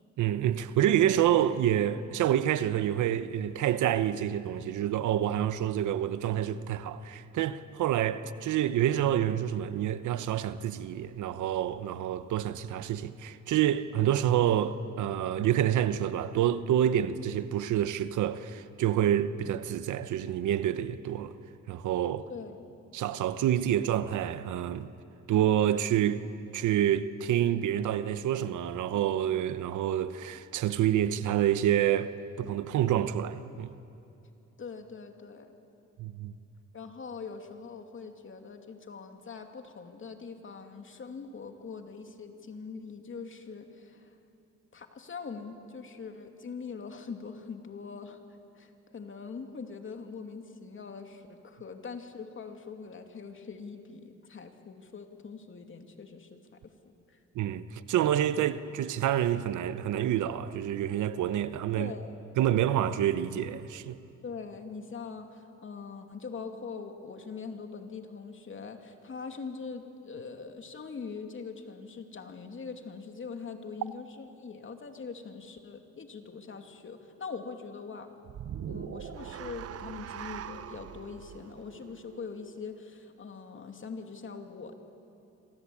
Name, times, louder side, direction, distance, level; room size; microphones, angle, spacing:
voice 1, 0.2-21.3 21.7-22.3 22.9-24.9 25.3-26.2 26.5-32.1 32.4-33.7 36.0-36.3 57.3-61.9 62.4-64.0, right 11 dB, 80° right, 1.0 m, -28 dB
voice 2, 22.3-22.7 34.6-35.6 36.7-44.1 44.7-48.2 48.6-56.7 57.1-57.2 61.8-62.2 64.2-78.1 78.7-84.8, left 5 dB, 40° left, 2.7 m, -42 dB
sound 1, 78.2-82.6, right 9 dB, 50° right, 0.9 m, -42 dB
27.0 x 23.5 x 8.7 m
cardioid pair, 90°, 30 cm